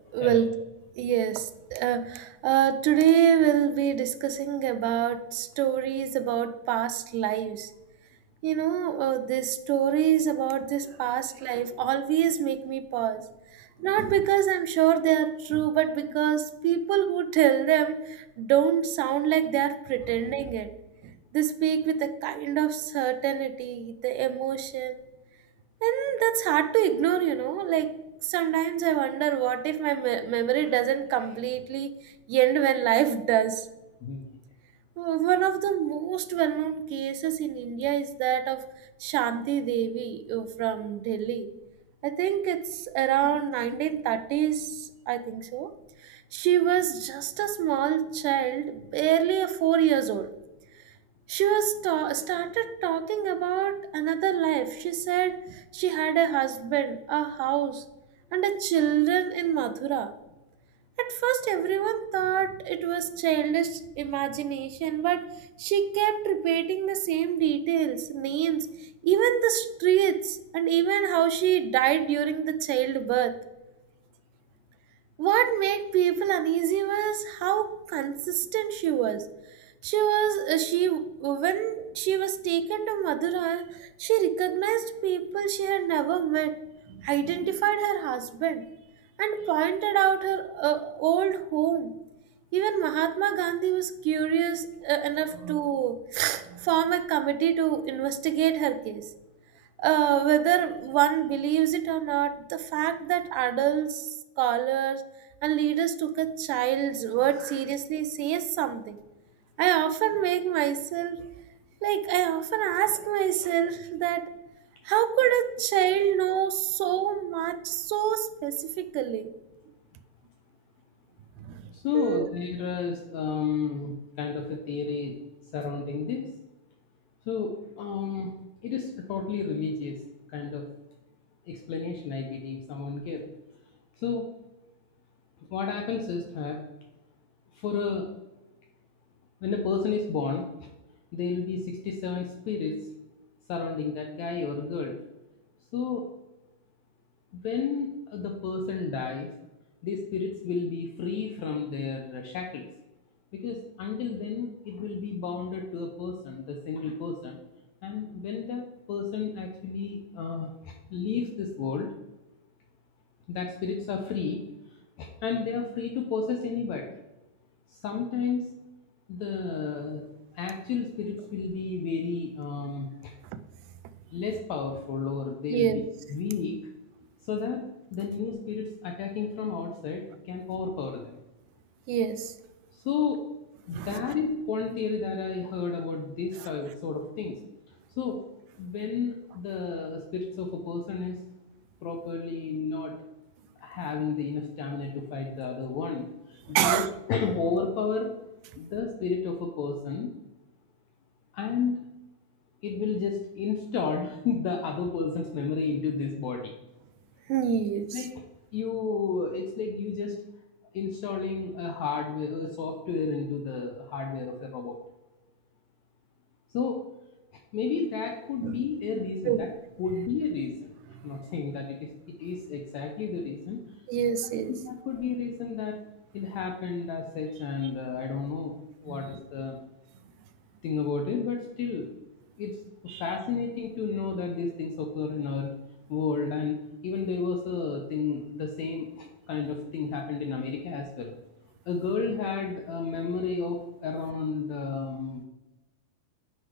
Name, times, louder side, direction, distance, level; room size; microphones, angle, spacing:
voice 1, 0.1-0.5 1.0-7.7 8.4-13.2 13.5-20.7 21.3-25.0 25.8-28.0 28.2-31.9 32.3-33.7 35.0-38.7 39.0-41.5 42.0-45.7 46.0-50.3 51.3-57.8 58.3-60.1 61.0-65.3 65.6-68.7 69.0-73.4 75.2-79.3 79.8-86.6 86.9-88.6 89.2-91.9 92.5-99.1 99.8-104.1 104.4-105.1 105.4-109.0 109.6-111.3 111.8-114.3 114.9-119.3 121.5-121.6 121.9-122.3 175.5-175.8 181.9-182.3 183.7-184.0 196.6-196.9 207.3-208.1 218.4-218.6 219.3-219.5 223.9-224.6 228.9-229.0 232.9-233.0, right 11 dB, 80° right, 1.9 m, -26 dB
voice 2, 34.0-34.3 121.7-125.2 125.5-126.4 127.3-130.0 130.3-130.7 131.5-133.2 134.0-134.3 135.5-136.6 137.5-138.1 139.4-140.5 141.1-142.8 143.5-145.0 145.7-146.1 147.3-149.3 149.8-152.7 153.3-157.4 157.8-161.9 163.3-164.4 165.0-166.9 167.7-168.5 169.1-170.0 170.3-173.1 174.1-175.7 176.1-176.6 177.2-177.6 177.9-181.2 182.7-183.2 183.7-187.4 188.0-188.2 188.6-191.2 191.8-193.0 193.6-198.1 198.6-200.1 201.3-201.8 202.6-206.5 207.9-208.1 208.5-210.2 210.7-214.8 216.5-216.8 217.5-219.5 219.8-220.8 221.0-223.6 224.5-225.8 226.1-228.5 228.8-229.6 230.6-231.9 232.4-235.5 235.9-236.6 236.8-241.1 241.7-245.2, left 5 dB, 85° left, 1.6 m, -32 dB
9.7 x 4.8 x 3.2 m
omnidirectional pair, 4.0 m